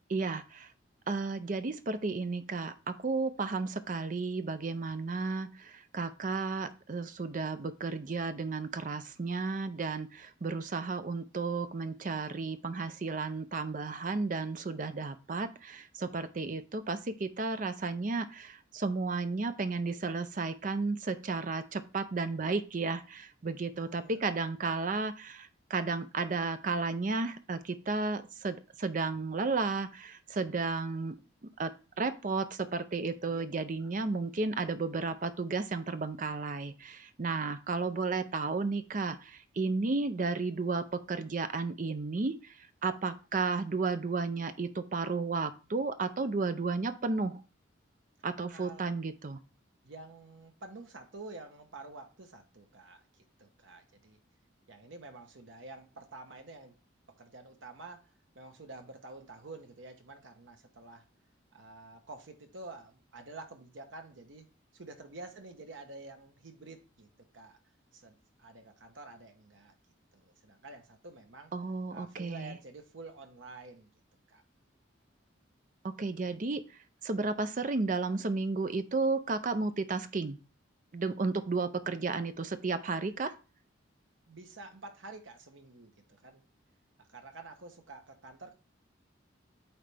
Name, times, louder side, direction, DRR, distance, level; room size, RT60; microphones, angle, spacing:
voice 1, 0.1-0.7 1.1-31.2 31.6-31.7 32.0-47.4 48.2-49.4 71.5-72.6 75.8-76.6 77.0-80.4 80.9-83.3, right 3 dB, 40° right, 11 dB, 0.5 m, -33 dB
voice 2, 23.6-24.2 33.2-33.4 33.8-33.9 48.5-49.0 49.8-54.2 54.7-56.8 57.2-61.1 61.5-67.1 67.3-67.6 67.9-69.8 70.1-71.5 71.9-73.9 74.3-74.4 84.3-86.4 87.0-88.5, right 2 dB, 80° right, 6 dB, 1.0 m, -49 dB
8.8 x 3.3 x 3.4 m, 0.33 s
head